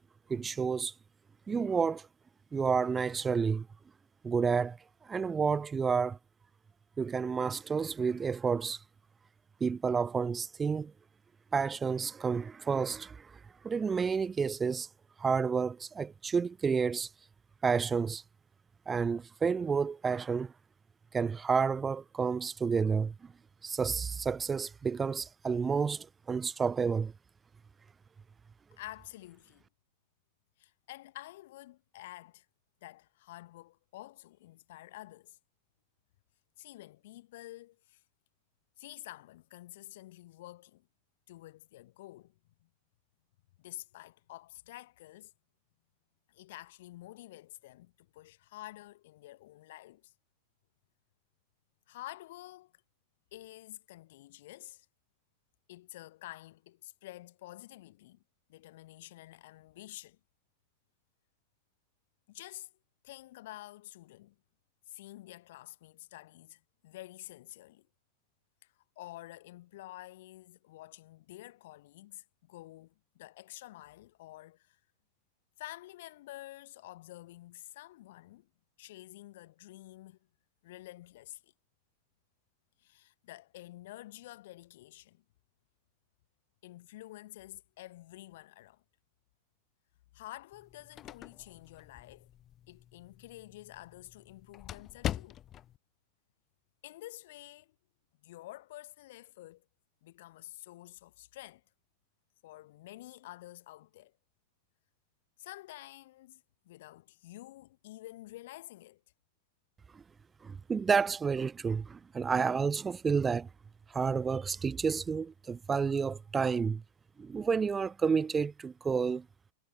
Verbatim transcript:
It shows you what you are naturally good at and what you are you can master with efforts. People often think passions come first, but in many cases, hard work actually creates passions. And when both passion and hard work comes together, su- success becomes almost unstoppable. Absolutely. And I would add that hard work also inspire others. See, when people see someone consistently working towards their goal, despite obstacles, it actually motivates them to push harder in their own lives. Hard work is contagious. It's a kind, it spreads positivity, determination, and ambition. Just think about student seeing their classmates' studies very sincerely, or employees watching their colleagues go the extra mile, or family members observing someone chasing a dream relentlessly. The energy of dedication influences everyone around. Hard work doesn't only change your life, it encourages others to improve themselves too. In this way, your personal effort become a source of strength for many others out there. Sometimes without you even realizing it. That's very true. And I also feel that hard work teaches you the value of time. When you are committed to goal,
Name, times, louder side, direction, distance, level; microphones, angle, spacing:
voice 1, 0.3-0.9 1.5-2.1 2.5-3.7 4.2-4.8 5.0-6.2 7.0-8.8 9.6-10.9 11.5-14.9 15.2-17.1 17.6-18.2 18.9-20.5 21.1-23.1 23.6-27.1 110.4-113.5 113.9-116.8 117.2-119.2, right 5 dB, 15° right, 0.6 m, -30 dB
voice 2, 28.7-29.7 30.6-32.4 32.8-35.4 36.6-38.0 38.8-40.9 41.3-42.3 42.6-42.7 43.6-45.3 46.3-50.1 51.9-52.8 53.3-54.9 55.7-58.2 58.5-60.2 62.3-62.7 63.0-64.4 64.9-67.9 68.6-74.8 75.6-78.5 78.8-80.2 80.6-81.5 82.8-85.2 86.6-88.8 90.1-92.3 92.7-95.4 96.8-97.7 98.2-99.6 100.0-101.6 102.4-104.1 105.4-109.0, left 16 dB, 55° left, 1.3 m, -49 dB
sound 1, 90.5-95.8, left 11 dB, 30° left, 0.6 m, -43 dB
figure-of-eight pair, 90°, 0 cm